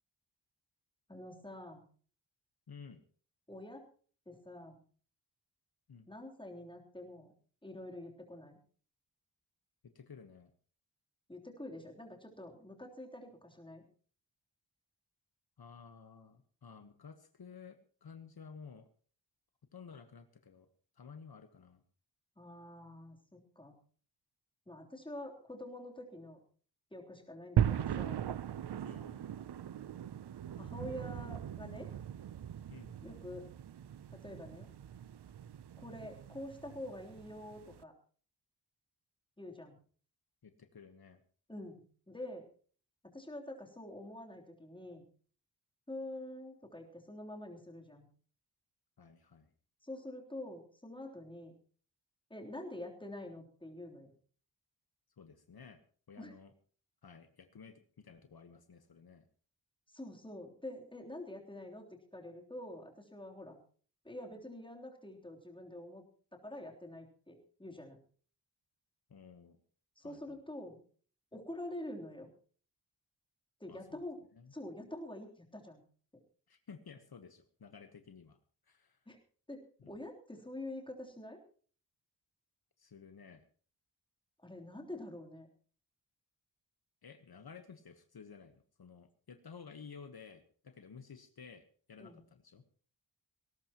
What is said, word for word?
あのさ、うん、親ってさ、うん。何歳になってもいろいろ言ってこない？言ってくるね。言ってくるでしょ？なんかちょっとムカついたりとかしない？あーあー、ムカつく感じはもうほとんどなくなったけど、たまにはあるかな。ああー、そっか。まあ私は子供の時の記憶しかないんだけどさ、うん、母親がね、うん、よく、例えばね、これこうした方がいいよとか言うじゃん。言ってくるね。うん。で、私はなんかそう思わない時に、ふーんとか言ってそのままにするじゃん。はいはい。そうすると、その後に、え、なんでやってないのって言うのよ。そうですね。親の、はい、役目みたいなところありますね、それね。そうそう。で、え、なんでやってないのって聞かれると、私はほら、いや別にやんなくていいと自分で思ったからやってないって言うじゃない。うん、そうすはいはい。ると、怒られるのよ。で、まあそうですやった方、ね。そう、やった方がいいって言ったじゃんって。いや、そうでしょ。流れ的には。で、うん、親ってそういう言い方しない？するね。あれなんでだろうね。え、流れとして普通じゃないの？その、やった方がいいようで、だけど無視してやらなかっうん。たんでしょ？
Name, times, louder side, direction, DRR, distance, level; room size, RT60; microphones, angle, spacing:
voice 1, 1.1-1.8 3.5-3.8 4.2-4.8 6.1-7.3 7.6-8.6 11.3-13.8 22.4-23.8 24.7-26.4 26.9-28.2 30.5-31.9 33.0-33.5 34.1-34.7 35.8-37.9 39.4-39.8 41.5-42.4 43.0-45.1 45.9-48.1 49.8-51.5 52.3-54.1 56.2-56.3 59.9-61.8 62.1-63.6 64.0-66.0 66.3-68.0 70.0-70.8 71.3-72.3 73.6-74.2 74.5-75.8 79.1-79.2 79.5-81.4 84.4-85.5 92.0-92.2, left 1 dB, 10° left, 1 dB, 3.4 m, -46 dB
voice 2, 2.7-3.0 5.9-6.1 9.9-10.5 15.6-18.9 19.7-20.7 20.9-21.8 28.8-29.3 32.7-32.9 40.4-41.2 49.0-49.5 55.2-55.8 56.1-56.5 57.0-59.2 69.1-69.6 70.0-70.4 73.7-74.0 74.3-74.5 76.5-78.4 78.7-79.0 79.8-79.9 82.8-83.5 87.0-92.6, left 6 dB, 55° left, 8 dB, 1.3 m, -54 dB
sound 1, 27.6-37.8, right 10 dB, 65° right, 0.6 m, -39 dB
19.5 x 17.5 x 3.0 m, 0.43 s
wide cardioid pair, 150°, 44 cm